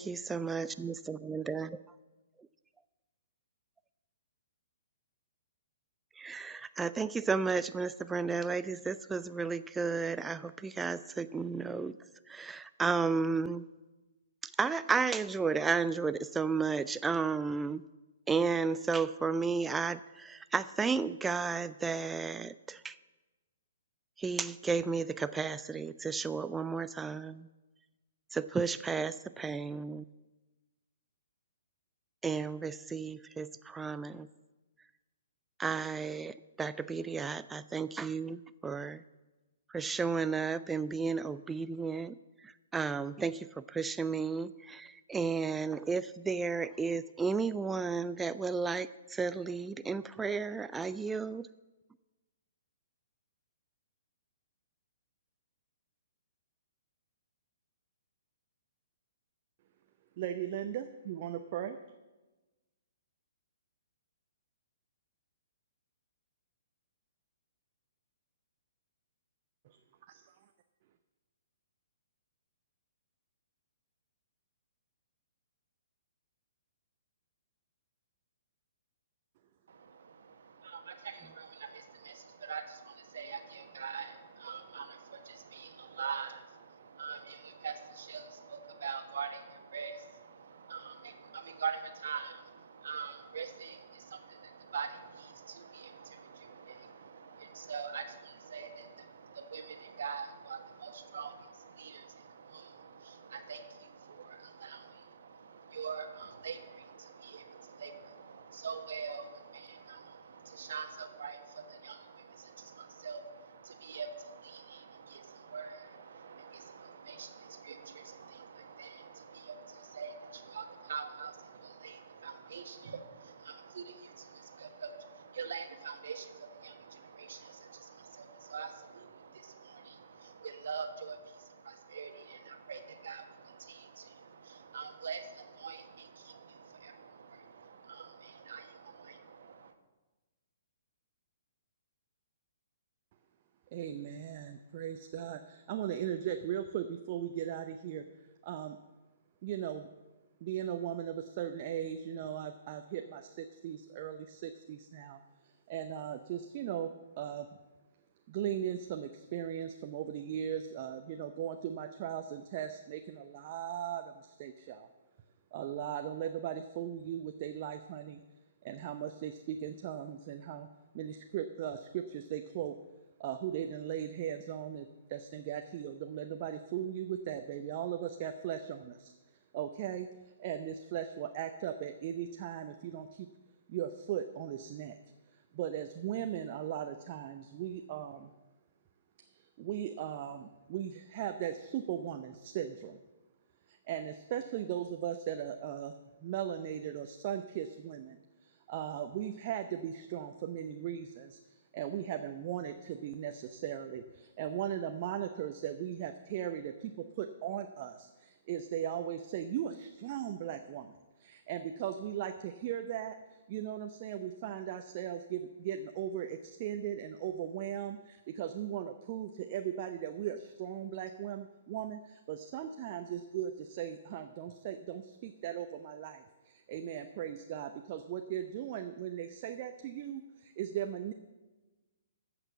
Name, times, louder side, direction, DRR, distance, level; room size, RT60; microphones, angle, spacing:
voice 1, 0.0-1.8 6.2-12.0 12.3-13.6 14.4-17.8 18.3-23.0 24.2-27.5 28.3-30.0 32.2-34.3 35.6-39.0 39.7-51.5 81.2-81.3, right 5 dB, 10° right, 13 dB, 0.3 m, -33 dB
voice 2, 60.2-61.8 69.6-69.8 70.1-70.3 143.7-148.1 148.4-148.8 149.4-149.9 150.4-155.2 155.7-156.9 157.2-157.5 158.3-164.9 165.5-168.2 168.6-170.7 170.9-172.8 173.2-179.2 179.5-180.1 180.4-183.3 183.7-185.0 185.5-188.3 189.3-193.0 193.7-196.0 196.2-210.9 211.2-213.2 213.5-231.1, right 10 dB, 40° right, 6 dB, 0.7 m, -38 dB
voice 3, 80.6-139.7, right 6 dB, 55° right, 7 dB, 1.4 m, -44 dB
14.5 x 6.0 x 7.4 m, 1.1 s
figure-of-eight pair, 120°, 0 cm